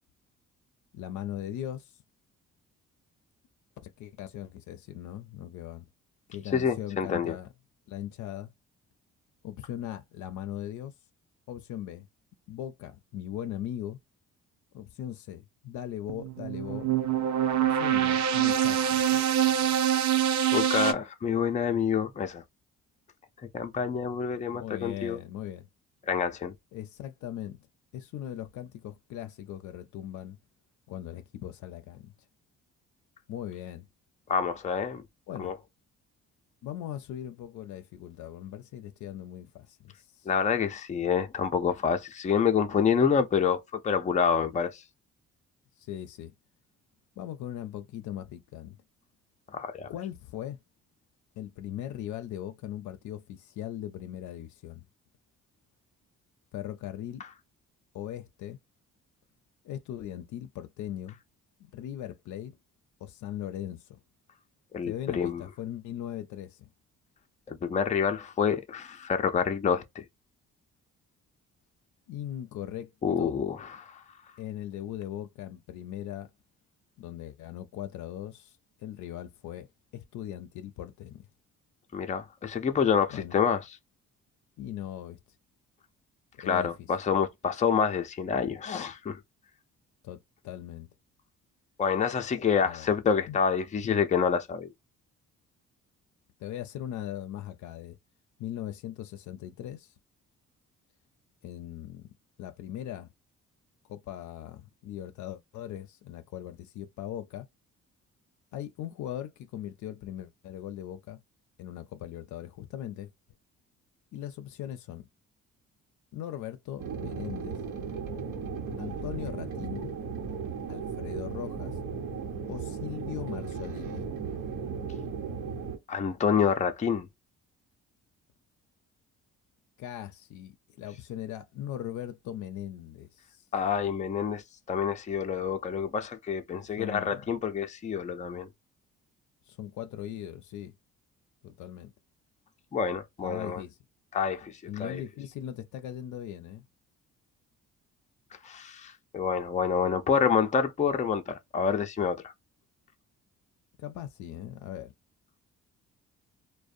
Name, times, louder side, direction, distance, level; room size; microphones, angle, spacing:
voice 1, 0.9-1.9 3.8-5.9 6.3-7.5 7.9-8.5 9.4-10.9 11.5-12.1 12.5-14.0 14.7-16.9 17.6-19.1 24.5-25.7 26.7-27.6 27.9-30.4 30.9-32.1 33.3-33.9 35.3-35.5 36.6-40.1 45.8-46.3 47.2-48.8 49.9-50.6 51.4-54.8 56.5-57.2 57.9-58.6 59.6-61.2 61.7-62.6 63.0-64.0 64.8-66.7 72.1-72.9 73.2-73.4 74.4-76.3 77.0-78.5 78.8-79.7 79.9-81.3 83.1-83.4 84.6-85.2 86.4-86.9 90.0-90.9 92.6-92.9 93.3-93.4 93.8-94.0 96.4-98.0 98.4-99.9 101.4-102.1 102.4-103.1 103.9-107.5 108.5-111.2 111.6-113.1 114.1-115.1 116.1-117.6 118.8-119.9 120.7-121.7 122.5-124.1 129.8-133.4 136.6-137.2 139.5-140.7 141.4-141.9 143.2-143.8 144.7-146.6 153.8-154.9, left 11 dB, 75° left, 0.5 m, -39 dB
voice 2, 6.5-7.3 20.5-22.4 23.5-25.2 26.1-26.5 34.3-35.0 35.4-35.5 40.3-44.8 49.5-49.9 64.7-65.4 67.5-70.0 73.0-74.0 81.9-83.6 86.4-89.2 91.8-94.7 125.9-127.1 133.5-138.5 142.7-143.6 144.1-145.0 148.4-152.3, left 6 dB, 25° left, 0.4 m, -27 dB
sound 1, 16.1-20.9, right 10 dB, 70° right, 0.5 m, -25 dB
sound 2, 116.8-125.8, right 6 dB, 85° right, 0.9 m, -36 dB
2.5 x 2.1 x 2.4 m
cardioid pair, 90°, 30 cm